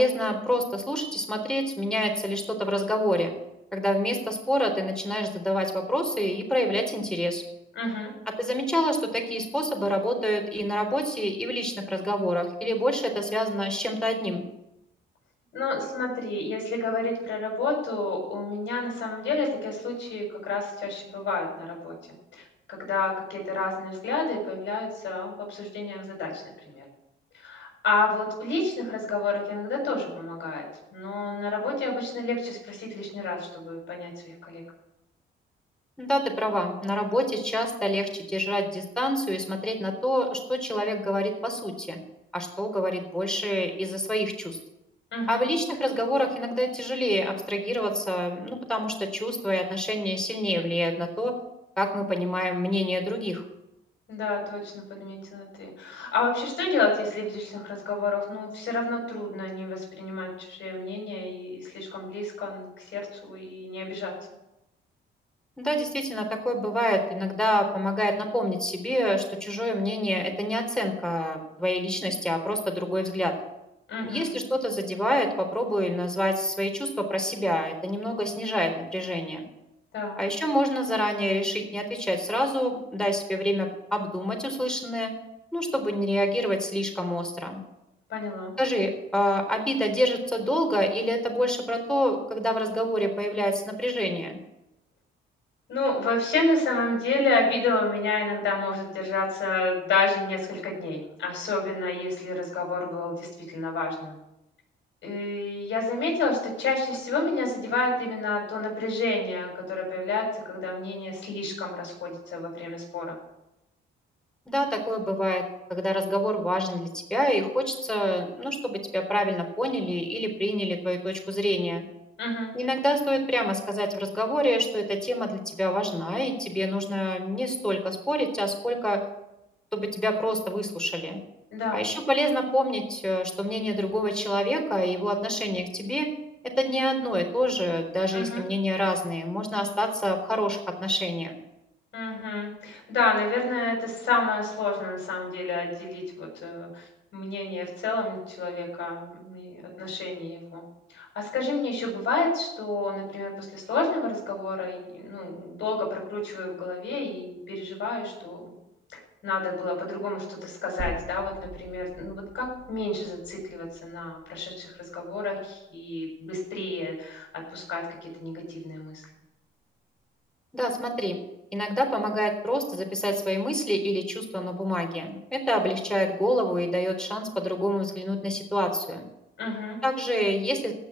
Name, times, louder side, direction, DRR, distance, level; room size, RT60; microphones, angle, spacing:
voice 1, 0.0-3.3 3.7-7.4 8.4-14.4 36.0-42.0 42.3-44.6 45.3-51.3 51.8-53.4 65.6-73.3 74.0-79.4 80.2-85.1 85.5-87.6 88.6-94.3 114.5-115.4 115.7-121.9 122.5-129.0 129.7-131.2 131.7-136.1 136.6-141.3 170.5-171.2 171.5-179.0 179.8-180.7, equal, 5° left, 4 dB, 3.9 m, -27 dB
voice 2, 7.8-8.1 15.5-21.9 22.4-26.8 27.3-30.6 30.9-34.6 45.1-45.4 54.1-64.1 73.9-74.3 79.9-80.2 88.1-88.5 95.7-104.1 105.0-113.2 122.2-122.5 131.5-131.8 138.1-138.4 141.9-150.6 150.9-158.4 158.9-169.0 179.4-179.8, left 3 dB, 65° left, 0 dB, 7.2 m, -30 dB
sound 1, 160.8-164.9 165.3-165.4 166.8-166.9, right 2 dB, 80° right, 4.8 m, -42 dB
16.0 x 6.4 x 8.6 m, 0.88 s
cardioid pair, 90°, 20 cm